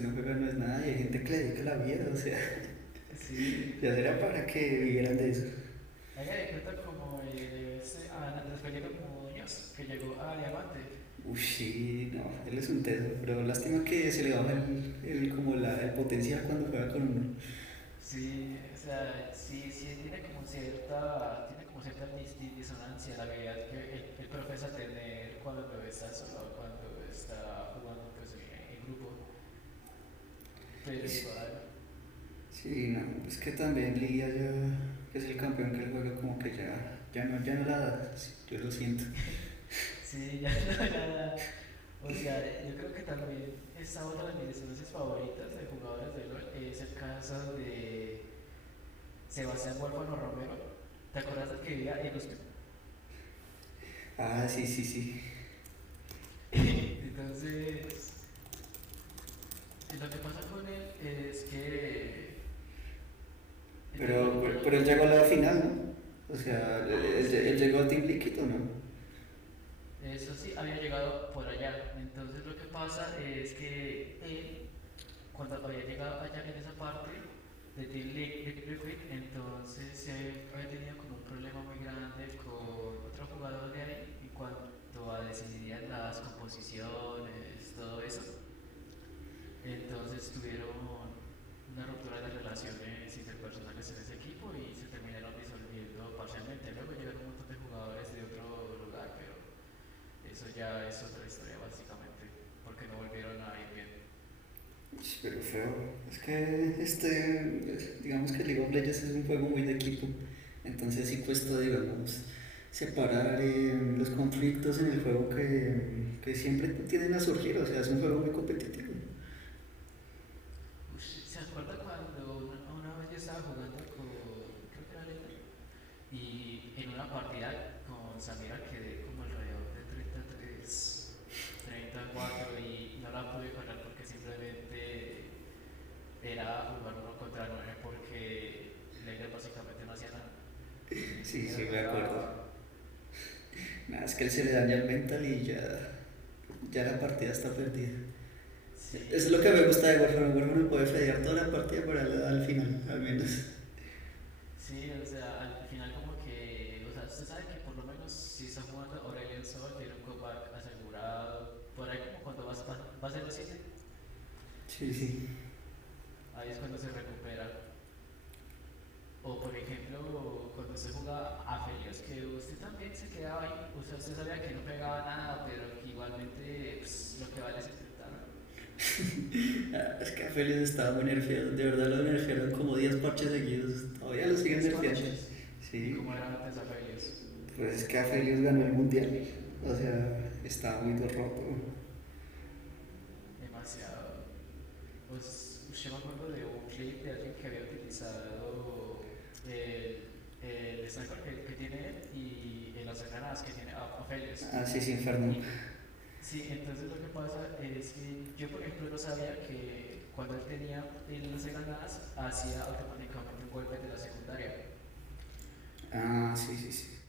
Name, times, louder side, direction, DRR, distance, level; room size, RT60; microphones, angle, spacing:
voice 1, 0.0-2.5 3.3-5.5 11.2-17.6 31.0-31.2 32.6-34.7 35.1-36.8 37.1-37.9 38.2-39.0 39.7-39.9 41.4-41.5 42.1-42.3 54.2-55.1 64.0-65.7 66.3-68.6 105.0-105.8 106.2-109.9 110.6-112.2 112.7-118.5 118.8-119.0 131.3-131.5 132.2-132.4 140.9-142.2 143.1-143.3 143.6-145.8 146.6-147.9 149.1-153.4 164.8-165.1 178.8-183.7 184.0-185.0 185.7-186.0 187.6-189.2 189.6-191.6 204.5-205.7 215.9-216.8, right 1 dB, 40° right, 2 dB, 4.3 m, -32 dB
voice 2, 3.1-4.2 6.1-11.3 13.8-14.0 18.0-29.6 30.8-31.6 39.1-39.3 39.6-50.6 51.1-52.4 54.7-54.8 56.3-58.3 59.9-62.3 63.9-65.0 66.9-67.8 70.0-74.5 75.3-77.2 77.8-84.6 84.9-88.3 89.3-91.2 91.7-102.3 102.6-103.9 105.0-105.1 120.6-127.6 127.8-131.0 131.6-135.9 136.2-140.3 141.1-142.4 146.5-146.6 148.7-149.6 154.2-161.4 161.7-163.6 164.1-165.1 166.3-167.5 169.2-178.2 184.5-185.3 185.9-187.1 193.4-194.2 194.7-199.1 199.4-204.8 205.2-205.4 206.2-214.5 215.4-215.8, equal, 15° left, -8 dB, 7.8 m, -43 dB
27.0 x 21.5 x 6.7 m, 0.79 s
head